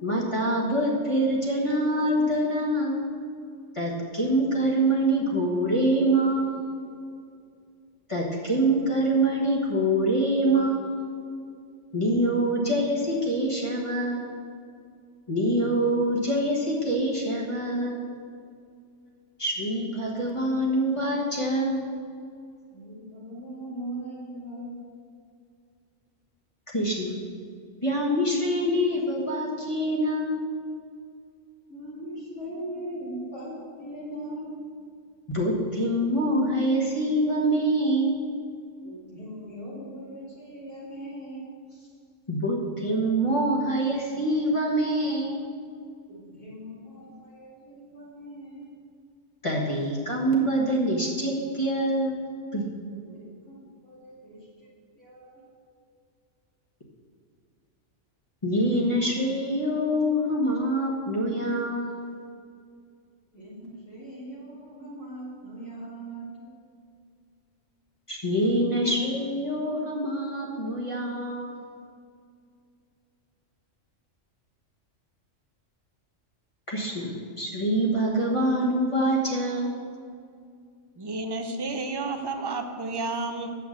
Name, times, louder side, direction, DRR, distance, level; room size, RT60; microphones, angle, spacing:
voice 1, 0.0-3.1 3.7-6.9 8.1-11.2 11.9-14.3 15.3-18.1 19.4-21.8 26.7-27.1 27.8-30.4 35.3-38.2 42.3-45.4 49.4-52.2 52.5-52.7 58.4-62.2 68.1-71.7 76.7-77.1 77.4-79.7, right 1 dB, 25° left, -4 dB, 1.4 m, -25 dB
voice 2, 22.7-24.7 31.7-34.5 38.8-41.4 41.7-41.9 46.1-48.6 52.9-55.4 63.3-66.5, right 1 dB, 85° left, -10 dB, 2.9 m, -40 dB
voice 3, 81.0-83.5, right 3 dB, 35° right, 6 dB, 0.4 m, -31 dB
7.9 x 5.9 x 7.6 m, 2.3 s
omnidirectional pair, 1.4 m